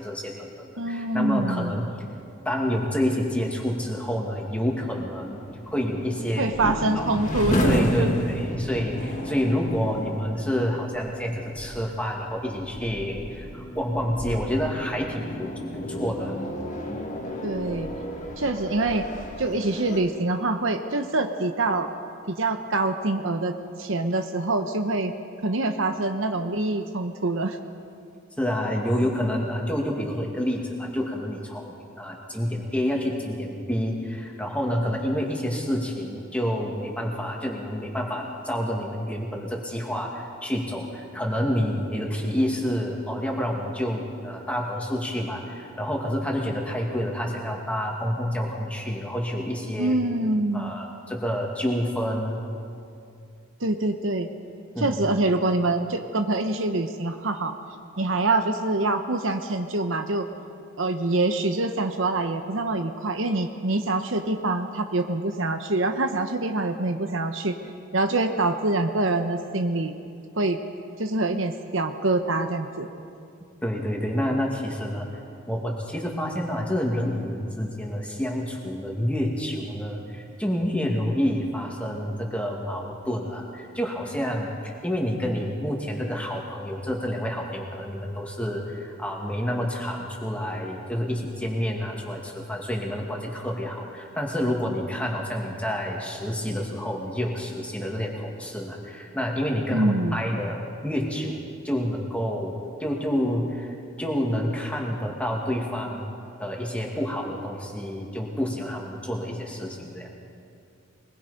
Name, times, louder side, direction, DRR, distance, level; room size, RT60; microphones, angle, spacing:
voice 1, 0.0-1.9 2.4-7.1 7.6-16.3 28.4-50.0 50.5-52.4 54.7-55.0 73.6-75.1 75.5-106.1 106.4-110.1, equal, 5° left, -1 dB, 2.4 m, -28 dB
voice 2, 0.8-1.9 6.4-8.1 17.4-17.9 18.4-19.1 19.4-21.9 22.3-25.1 25.4-27.6 49.8-50.7 53.6-54.3 54.8-57.5 58.0-60.3 60.8-67.5 67.9-69.9 70.4-70.6 71.0-72.9 99.7-100.2, right 2 dB, 60° right, 7 dB, 1.0 m, -25 dB
sound 1, 3.5-20.0, equal, 35° left, 2.1 m, -33 dB
23.0 x 21.5 x 5.3 m, 2.5 s
head